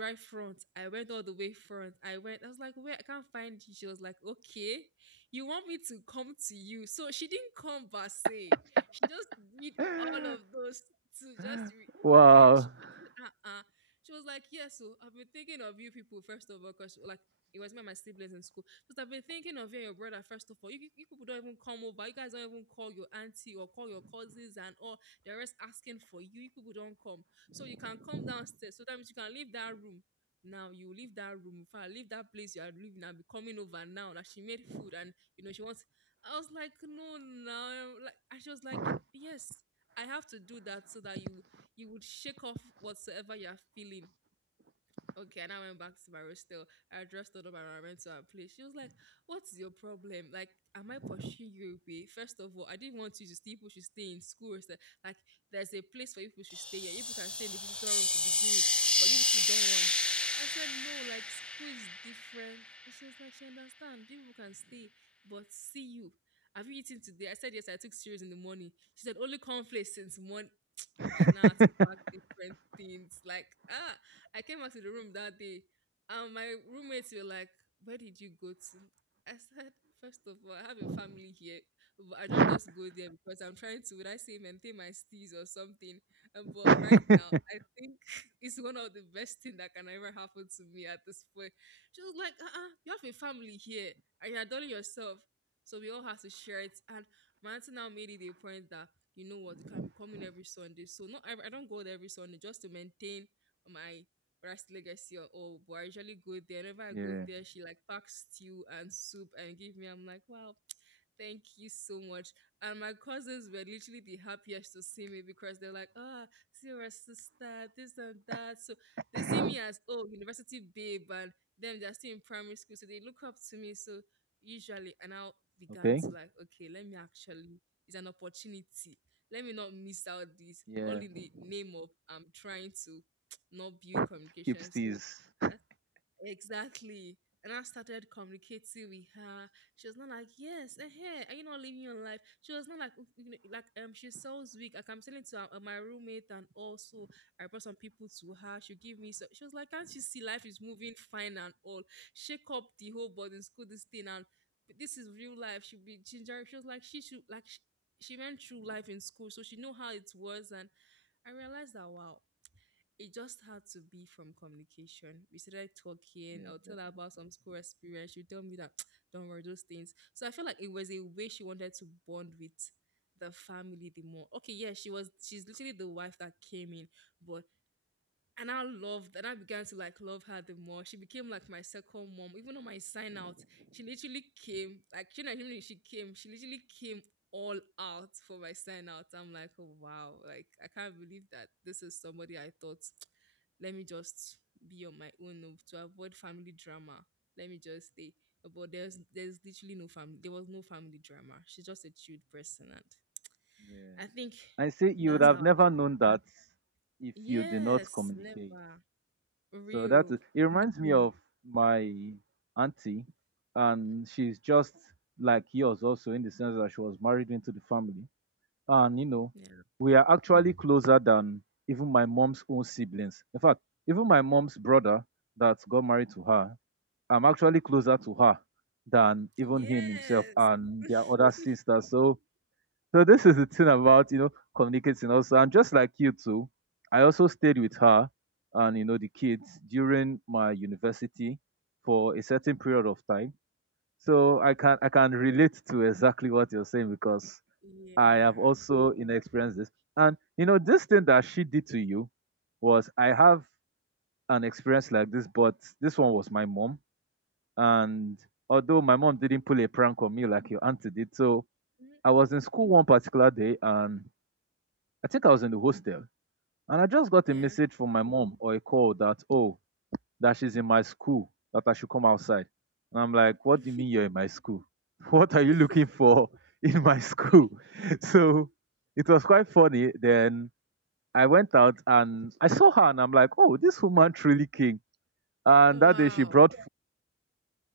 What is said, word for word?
right front. I went all the way front. I went, I was like, wait, I can't find you. She was like, okay, you want me to come to you. So she didn't come per se. She just did all of those to just re- then she, Wow. uh-uh. She was like, yeah, so I've been thinking of you people first of all, because like it was me and my siblings in school. Because I've been thinking of you and your brother first of all. You, you people don't even come over. You guys don't even call your auntie or call your cousins and all. They're just asking for you. You people don't come. So you can come downstairs. So that means you can leave that room. Now you leave that room. If I leave that place you are living and be coming over now. That she made food and you know she wants. I was like, no, no. Like and she was like, yes, I have to do that so that you you would shake off whatsoever you are feeling. Okay, and I went back to my hostel. I dressed all up and I went to her place. She was like, what's your problem? Like, am I pursuing you away? First of all, I didn't want you to stay. People should stay in school. Or like, there's a place for people should stay here. People can stay in the visitor room to begin with, but you people don't want. I said, no, like, school is different. And she was like, she understand. People can stay, but see you. Have you eaten today? I said, yes, I took cereals in the morning. She said, only cornflakes since morning. Now to pack different things. Like, ah, I came back to the room that day. And my roommates were like, where did you go to? I said, first of all, I have a family here, but I don't just go there because I'm trying to, would I say, maintain my steez or something. Um, but right now, I think it's one of the best things that can ever happen to me at this point. She was like, uh-uh, you have a family here and you're doing yourself. So we all have to share it. And my auntie now made it a point that, you know what, you can be coming every Sunday. So not every, I don't go there every Sunday just to maintain my rice legacy or all, but I usually go there. Whenever I go Yeah. there, she like packs stew and soup and give me. I'm like, wow, thank you so much. And my cousins were literally the happiest to see me because they're like, ah, see your sister, this and that. So they see me as, oh, university babe, and them they're still in primary school. So they look up to me. So usually, and I began Okay. to like, okay, let me actually, it's an opportunity. Let me not miss out this, all Yeah. in the name of I'm trying to not build communication. So Hipsties. that's exactly. And I started communicating with her. She was not like, yes, eh, hey, are you not living your life? She was not like, "Mm, you know, like um, she sells wig. Like I'm selling to uh, my roommate, and also I brought some people to her. She give me so. She was like, can't you see life is moving fine and all? Shake up the whole boarding school, this thing, and this is real life. She'll be ginger. She was like, she should like she, she went through life in school, so she know how it was, and I realized that wow, it just had to be from communication. We started talking. Yeah, I'll tell her definitely. about some school experience. She'll tell me that don't worry, those things. So I feel like it was a way she wanted to bond with the family the more. Okay, yeah, she was she's literally the wife that came in, but and I loved and I began to like love her the more. She became like my second mom. Even on my sign out, she literally came, like she know she came, she literally came all out for my sign out. I'm like, oh wow, like I can't believe that this is somebody I thought let me just be on my own no, to avoid family drama. Let me just stay. But there's there's literally no family. There was no family drama. She's just a chilled person, and Yeah. I think I say you would that's have how. never known that if you did not Yes, communicate. never So that's real. it. It reminds me of my auntie, and she's just like yours also in the sense that she was married into the family. And you know, Yeah. we are actually closer than even my mom's own siblings. In fact, even my mom's brother that got married to her, I'm actually closer to her than even him himself Yes. and their other sisters. So so this is the thing about you know communicating also, and just like you too, I also stayed with her and you know the kids during my university for a certain period of time. So I can I can relate to exactly what you're saying because I have Yeah. also you know experienced this, and you know this thing that she did to you was I have an experience like this, but this one was my mom, and although my mom didn't pull a prank on me like your auntie did, so I was in school one particular day and I think I was in the hostel and I just got a Yeah. message from my mom or a call that, oh, that she's in my school, that I should come outside. And I'm like, what do you mean you're in my school? What are you looking for in my school? So it was quite funny. Then I went out and I saw her and I'm like, oh, this woman truly king. And that day she Wow. brought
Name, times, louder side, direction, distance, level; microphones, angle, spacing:
voice 1, 0.0-8.5 9.0-10.9 11.2-11.9 12.3-12.6 13.0-17.2 17.5-30.0 30.4-35.1 35.4-35.8 36.2-38.8 39.1-39.5 40.0-41.4 41.8-44.1 45.2-59.9 60.4-64.9 65.2-66.1 66.5-70.5 70.8-70.9 71.1-72.0 72.4-75.7 76.1-77.6 77.8-78.9 79.3-79.7 80.0-95.2 95.7-98.9 99.2-103.3 103.7-104.1 104.4-110.5 110.8-121.3 121.6-124.1 124.4-127.6 127.9-129.0 129.3-133.0 133.5-135.6 136.2-137.2 137.4-154.3 154.7-157.6 158.0-162.2 163.0-172.7 173.2-177.5 178.4-192.9 193.2-193.3 193.6-197.0 197.4-198.1 198.4-202.8 203.5-204.6 205.0-205.9 207.2-208.8 209.5-210.2 219.3-219.6 229.4-230.4 230.8-231.5 247.6-248.5 261.8-262.0 267.3-267.6 273.5-273.9 275.5-275.6 277.3-277.4 285.7-286.4, right 3 dB, 85° right, 5.5 m, -45 dB
voice 2, 9.8-10.3 11.4-11.7 12.0-13.0 28.1-28.2 38.7-39.0 71.0-71.3 71.6-71.7 80.8-81.0 82.3-82.6 86.6-87.2 99.7-99.9 106.9-107.3 119.1-119.5 125.8-126.1 130.7-131.0 133.9-134.1 134.5-135.5 203.7-203.9 204.6-206.2 207.0-208.5 209.7-210.0 210.4-211.1 211.5-212.2 212.6-213.0 213.6-214.7 215.2-218.1 218.7-219.3 219.8-221.4 221.7-223.6 223.9-225.0 225.4-226.5 227.1-228.4 228.9-232.2 232.9-234.3 234.5-236.5 236.9-238.1 238.5-241.4 241.9-243.3 244.1-247.4 248.0-249.7 250.0-252.1 252.6-253.4 254.3-256.8 257.6-258.2 258.5-261.4 262.0-264.0 265.1-266.0 266.7-269.5 270.2-271.3 271.5-272.4 272.9-274.6 275.0-276.3 276.6-278.5 279.0-280.5 281.1-284.8 285.5-286.7, right 4 dB, 70° right, 0.6 m, -24 dB
sound 1, 56.5-62.4, left 2 dB, 5° left, 0.6 m, -30 dB
head